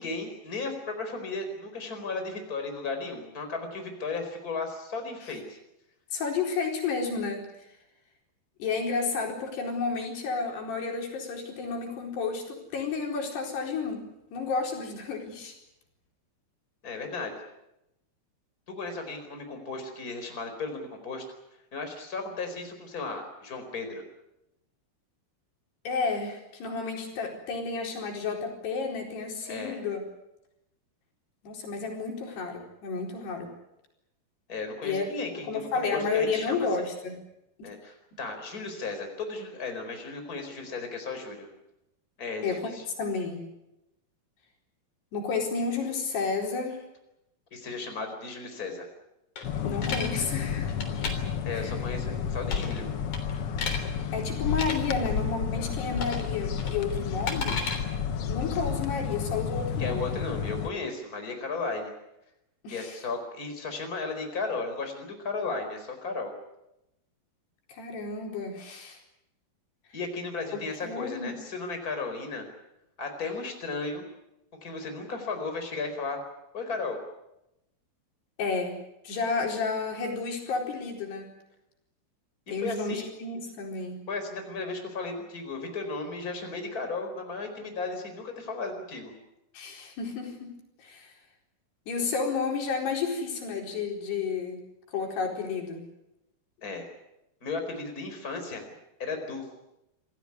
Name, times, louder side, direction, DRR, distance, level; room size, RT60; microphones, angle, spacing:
voice 1, 0.0-5.6 16.8-17.3 18.7-21.2 21.7-24.0 29.4-29.8 34.5-36.7 37.6-41.5 42.2-42.9 47.5-48.9 51.4-52.9 59.8-61.9 62.7-66.3 69.9-72.5 73.0-74.0 74.6-76.2 76.5-77.0 82.6-83.1 84.1-89.1 96.6-96.9 97.4-98.6 99.0-99.5, left 3 dB, 20° left, 5 dB, 4.6 m, -35 dB
voice 2, 6.1-7.5 8.6-15.5 25.8-30.0 31.4-33.5 34.8-35.1 35.3-37.2 37.6-37.7 42.4-43.5 45.1-46.8 49.6-50.9 51.6-51.7 54.1-57.6 58.3-60.1 62.6-63.0 67.7-69.0 70.8-71.4 78.4-78.8 79.0-81.3 82.5-84.0 89.5-91.1 91.9-94.6 94.9-95.9, left 4 dB, 90° left, 1 dB, 6.4 m, -31 dB
sound 1, 49.4-60.7, left 7 dB, 70° left, 1.3 m, -31 dB
sound 2, 49.4-50.1 50.7-51.1 52.4-52.8 53.1-53.8 54.5-54.7 56.0-56.3 56.6-57.8, left 4 dB, 50° left, 4.7 m, -33 dB
26.5 x 17.0 x 9.6 m, 0.89 s
omnidirectional pair, 4.6 m